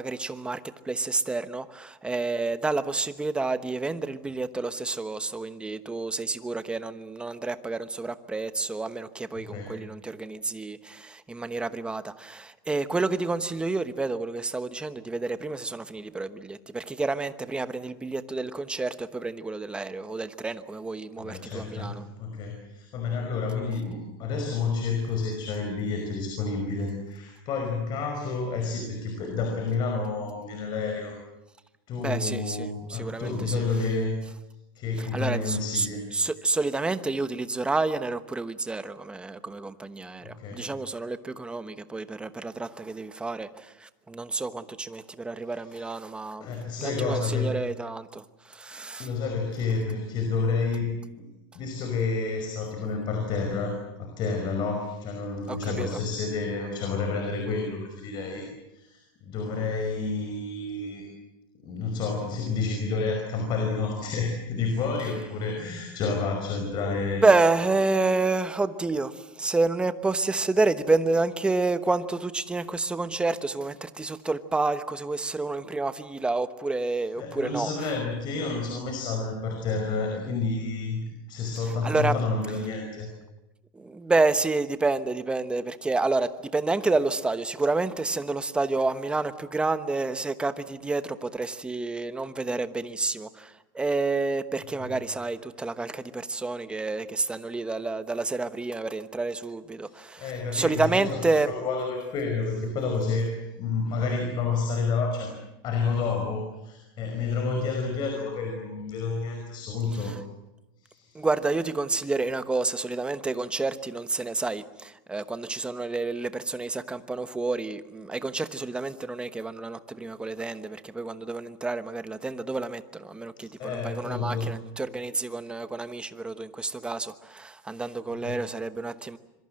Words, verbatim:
magari c'è un marketplace esterno, eh, dà la possibilità di vendere il biglietto allo stesso costo, quindi tu sei sicuro che non, non andrai a pagare un sovrapprezzo, a meno che poi con quelli non ti organizzi in maniera privata. E quello che ti consiglio io, ripeto quello che stavo dicendo, è di vedere prima se sono finiti però i biglietti, perché chiaramente prima prendi il biglietto del concerto e poi prendi quello dell'aereo o del treno, come vuoi muoverti tu a Milano. Ok, va bene, allora quindi adesso cerco se c'è il biglietto disponibile. Poi in caso, eh sì, perché per, da per Milano viene l'aereo. Beh, sì, sì, Tu, eh, tu sicuramente di sì. solito che, che Allora, compagnia s- s- consigli? so- solitamente io utilizzo Ryanair oppure Wizz Air come, come compagnia aerea. Ok, Diciamo sono le più economiche, poi per, per la tratta che devi fare, non so quanto ci metti per arrivare a Milano, ma eh, non sai ti cosa consiglierei che tanto. lo sai perché? Perché dovrei, visto che stavo tipo nel parterre, a terra, no? Cioè non, Ho non c'è posto capito. a sedere, cioè vorrei prendere quello, preferirei. Dovrei, non so, se dici che dovrei accampare di notte di fuori oppure ce la faccio a entrare. Beh, eh, oddio, se non hai posti a sedere dipende anche quanto tu ci tieni a questo concerto, se vuoi metterti sotto il palco, se vuoi essere uno in prima fila oppure, Eh, oppure non lo no. saprei perché io non sono mai stato nel parterre, e quindi se sto tanto Allora, lontano non vedo niente. beh, sì, dipende, dipende, perché allora dipende anche dallo stadio. Sicuramente, essendo lo stadio a Milano è più grande, se capiti dietro potresti non vedere benissimo. Eh, perché magari sai tutta la calca di persone che, che stanno lì dal- dalla sera prima per entrare subito. Eh, capito, io mi sono più Solitamente. preoccupato per quello, perché poi dopo se mh, magari provo a stare davanti, cioè arrivo dopo e mi trovo dietro e dietro, magari non vedo niente, a questo punto. Guarda, io ti consiglierei una cosa, solitamente ai concerti non se ne sai, eh, quando ci sono le, le persone che si accampano fuori, mh, ai concerti solitamente non è che vanno la notte prima con le tende, perché poi quando devono entrare magari la tenda dove la mettono? A meno che tipo non vai Eh, con una macchina, quello. ti organizzi con, con amici, però tu in questo caso andando con l'aereo sarebbe un attimo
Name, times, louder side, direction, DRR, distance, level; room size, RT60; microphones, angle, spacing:
voice 1, 0.0-22.0 32.0-33.7 35.0-35.9 36.1-46.5 46.8-49.1 55.5-55.9 67.1-77.9 81.8-82.2 83.7-101.5 110.0-110.2 111.1-129.2, right 3 dB, 10° right, 12 dB, 1.1 m, -29 dB
voice 2, 9.3-9.8 21.2-31.2 31.9-34.2 34.8-36.0 40.2-40.7 45.7-45.8 46.4-47.5 49.0-50.9 51.2-51.3 51.5-58.4 58.7-61.1 61.6-67.2 77.2-83.1 94.8-95.0 99.8-105.3 105.6-110.2 110.8-111.2 123.4-124.5 128.2-128.4, left 4 dB, 40° left, 3 dB, 5.4 m, -30 dB
26.0 x 23.5 x 7.8 m, 0.94 s
supercardioid pair, 150°, 12 cm